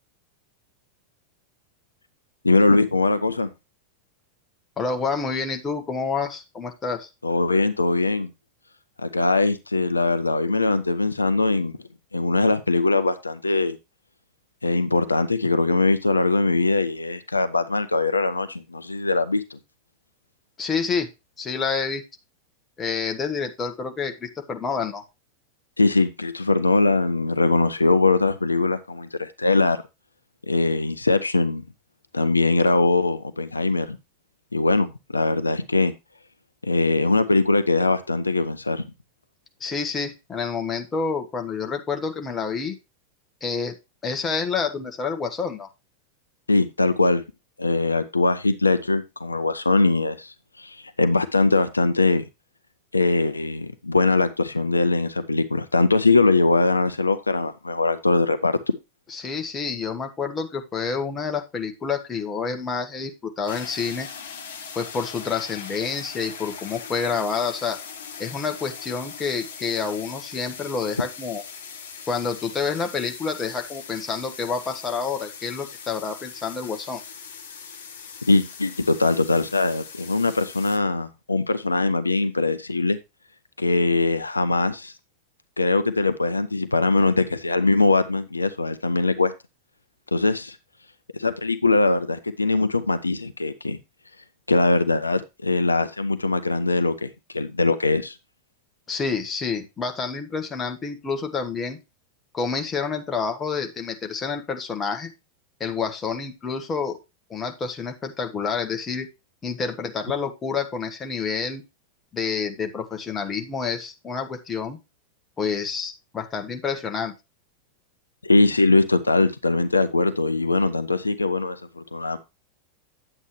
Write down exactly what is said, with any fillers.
Dímelo Luis, ¿cómo va la cosa? Hola Juan, muy bien. ¿Y tú? ¿Cómo vas? ¿Cómo estás? Todo bien, todo bien. Acá, este, la verdad, hoy me levanté pensando en, en una de las películas bastante eh, importantes que creo que me he visto a lo largo de mi vida y es Ca- Batman, el Caballero de la Noche. No sé si te la has visto. Sí, sí, sí la he visto. Eh, del director creo que Christopher Nolan, ¿no? Sí, sí, Christopher Nolan, reconocido por otras películas como Interstellar, eh, Inception, también grabó Oppenheimer. Y bueno, la verdad es que eh, es una película que deja bastante que pensar. Sí, sí. En el momento, cuando yo recuerdo que me la vi, eh, esa es la donde sale el Guasón, ¿no? Sí, tal cual. Eh, actúa Heath Ledger como el Guasón y es, es bastante, bastante eh, buena la actuación de él en esa película. Tanto así que lo llevó a ganarse el Oscar a Mejor Actor de Reparto. Sí, sí, yo me acuerdo que fue una de las películas que yo más he disfrutado en cine, pues por su trascendencia y por cómo fue grabada. O sea, es una cuestión que, que a uno siempre lo deja como, cuando tú te ves la película, te deja como pensando qué va a pasar ahora, qué es lo que estará pensando el Guasón. Y, y- y total, total, o sea, es una persona, un personaje más bien impredecible que jamás creo que te le puedes anticipar a menos de que sea el mismo Batman y eso a él también le cuesta. Entonces, esa película la verdad es que tiene muchos matices que, que, que la verdad eh, la hace mucho más grande de lo que, que- de lo que es. Sí, sí, bastante impresionante incluso también cómo hicieron el trabajo de, de meterse en el personaje, el Guasón incluso una actuación espectacular, es decir, interpretar la locura con ese nivel de, de profesionalismo es una cuestión pues bastante impresionante. Sí, sí, Luis, total, totalmente de acuerdo. Y bueno, tanto así que bueno, desafortunadamente.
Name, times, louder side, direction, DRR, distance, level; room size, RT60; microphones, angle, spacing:
voice 1, 2.4-3.5 7.2-8.3 9.0-11.7 12.1-13.8 14.6-19.6 25.8-29.8 30.5-31.6 32.1-34.0 34.5-35.9 36.6-38.8 46.5-47.2 47.6-52.2 52.9-58.6 78.3-83.0 83.6-84.9 85.6-89.3 90.1-90.6 91.1-93.8 94.5-98.2 118.2-122.2, left 3 dB, 80° left, 13 dB, 0.5 m, -21 dB
voice 2, 4.8-7.1 20.6-21.1 21.4-22.0 22.8-25.0 39.6-42.7 43.4-43.8 44.0-45.7 59.1-64.1 64.7-67.8 68.2-71.4 72.1-77.0 98.9-101.8 102.3-105.1 105.6-107.0 107.3-109.1 109.4-111.6 112.1-114.8 115.4-117.1, left 5 dB, 20° left, 4 dB, 1.5 m, -28 dB
sound 1, 63.4-80.8, left 6 dB, 60° left, 1.4 m, -40 dB
9.8 x 8.1 x 3.2 m, 0.25 s
figure-of-eight pair, 90°, 0 cm